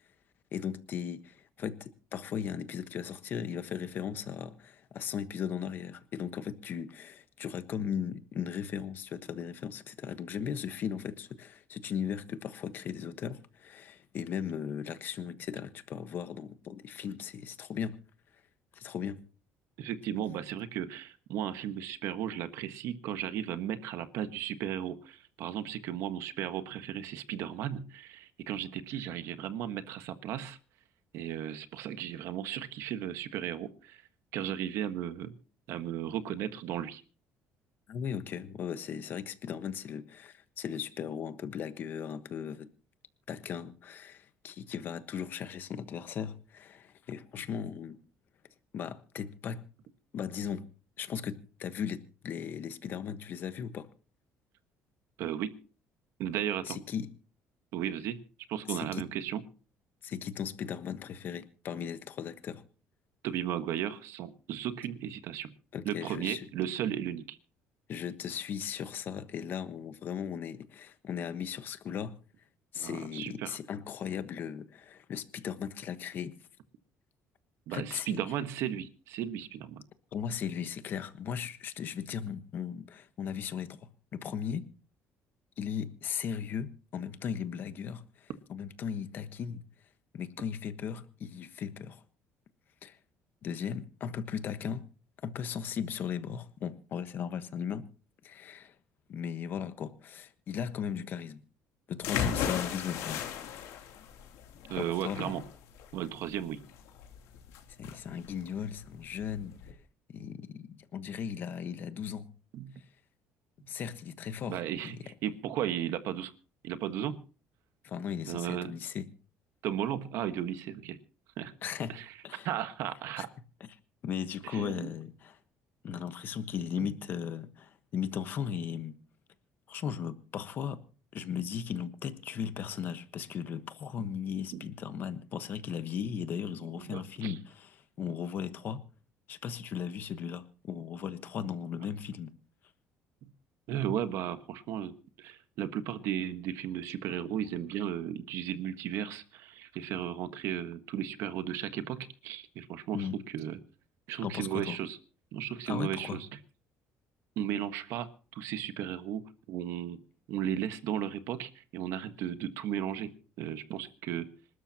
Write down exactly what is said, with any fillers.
Et donc, t'es... en fait, parfois, il y a un épisode qui va sortir et il va faire référence à, à cent épisodes en arrière. Et donc, en fait, tu, tu auras comme une, une référence, tu vas te faire des références, et cetera. Donc, j'aime bien ce fil, en fait, ce- cet univers que parfois créent des auteurs. Et même euh, l'action, et cetera, que tu peux avoir dans, dans des films, c'est c'est trop bien. C'est trop bien. Effectivement, bah c'est vrai que moi, un film de super-héros, je l'apprécie quand j'arrive à me mettre à la place du super-héros. Par exemple, je sais que moi, mon super-héros préféré, c'est Spider-Man. Et quand j'étais petit, j'arrivais vraiment à me mettre à sa place. Et euh, c'est pour ça que j'ai vraiment surkiffé le super-héros, car j'arrivais à me, à me reconnaître dans lui. Ah oui, ok. Ouais, ouais, c'est c'est vrai que Spider-Man, c'est le, c'est le super-héros un peu blagueur, un peu euh, taquin, qui, qui va toujours chercher son adversaire. Et franchement, bah, peut-être pas. Bah, disons, je pense que t'as vu les, les, les Spider-Man, tu les as vus ou pas? Euh, oui. D'ailleurs, C'est attends. qui, Oui, vas-y. Je pense qu'on a c'est la même qui, question. c'est qui ton Spider-Man préféré parmi les trois acteurs? Tobey Maguire, sans aucune hésitation. Ok, Le je premier, suis, le seul et l'unique. je te suis sur ça. Et là, on, vraiment, on est, on est amis sur ce coup-là. Voilà, C'est, super. c'est incroyable le, le Spider-Man qu'il a créé. En Bah, fait, Spider-Man, c'est lui. C'est lui, Spider-Man. pour moi, c'est lui, c'est clair. Moi, je, je te- je vais te dire mon, mon- mon avis sur les trois. Le premier, il est sérieux, en même temps, il est blagueur, en même temps, il taquine, mais quand il fait peur, il fait peur. Deuxième, un peu plus taquin, un peu sensible sur les bords. Bon, en vrai, c'est normal, c'est un humain, mais voilà quoi. Il a quand même du charisme. Le troisième, c'est un double fond. Euh, ouais, Parfois, clairement. Ouais, le troisième, oui. c'est c'est un guignol, c'est un jeune, et on dirait il a, il a douze ans. Certes, il est très Bah, fort, et, mais et pourquoi il a pas douze il a pas douze ans? enfin non, il est censé être au Euh, lycée. Tom Holland. Ah, il est au lycée, ok. Mais du coup, ouais, on a l'impression qu'il est limite, euh, limite enfant et franchement, je me, parfois, je me dis qu'ils l'ont peut-être tué le personnage parce que le premier Spider-Man, bon, c'est vrai qu'il a vieilli et d'ailleurs, ils ont refait un film où on revoit les trois. Je sais pas si tu l'as vu celui-là, où on revoit les trois dans le même film. Euh, ouais, bah, franchement, euh, la plupart des, des films de super-héros, ils aiment bien euh, utiliser le multiverse et faire euh, rentrer euh, tous les super-héros de chaque époque. Et franchement, je trouve Hmm. que, je trouve T'en que c'est penses une quoi, mauvaise toi? chose. Non, je trouve que c'est Ah une ouais, mauvaise chose. pourquoi? On mélange pas tous ces super-héros, où on, on les laisse dans leur époque et on arrête de, de tout mélanger. Euh, je pense que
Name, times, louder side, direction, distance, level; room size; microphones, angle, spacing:
voice 1, 0.5-18.0 18.7-19.2 37.9-42.7 43.3-48.0 48.7-49.6 50.1-50.7 51.0-53.9 56.7-57.1 58.7-59.0 60.0-62.6 65.7-66.4 67.9-72.2 72.7-76.3 77.7-78.2 80.1-84.7 85.6-89.6 90.1-92.0 92.8-93.0 93.4-94.9 95.2-97.8 98.2-98.7 99.1-101.4 101.9-103.3 104.8-105.3 107.8-109.5 110.1-112.3 113.7-115.0 117.8-119.1 121.6-122.0 122.2-122.5 123.2-123.3 124.0-125.4 125.8-128.9 129.7-130.8 131.1-138.8 139.3-142.3 152.9-153.2 154.2-154.8 155.7-156.2, left 8 dB, 40° left, 1.2 m, -37 dB
voice 2, 19.8-30.6 31.1-34.0 34.3-35.3 35.7-37.0 55.2-55.6 56.2-56.8 57.7-58.2 58.5-59.4 63.2-65.5 65.8-67.4 72.7-73.6 77.7-79.8 104.7-105.4 105.9-106.6 112.5-112.7 114.5-116.3 116.6-117.2 118.3-118.7 119.6-121.0 121.4-121.5 121.9-122.0 122.4-123.3 124.4-124.9 126.8-126.9 134.5-134.6 136.8-137.4 143.2-143.3 143.7-153.6 154.1-155.0 155.3-156.3 157.4-158.1 158.3-159.2 159.5-160.0 160.3-163.1 163.4-164.3, right 10 dB, 70° right, 1.4 m, -35 dB
sound 1, 102.0-109.7, left 8 dB, 85° left, 2.9 m, -36 dB
26.5 x 12.5 x 2.9 m
cardioid pair, 165°, 5 cm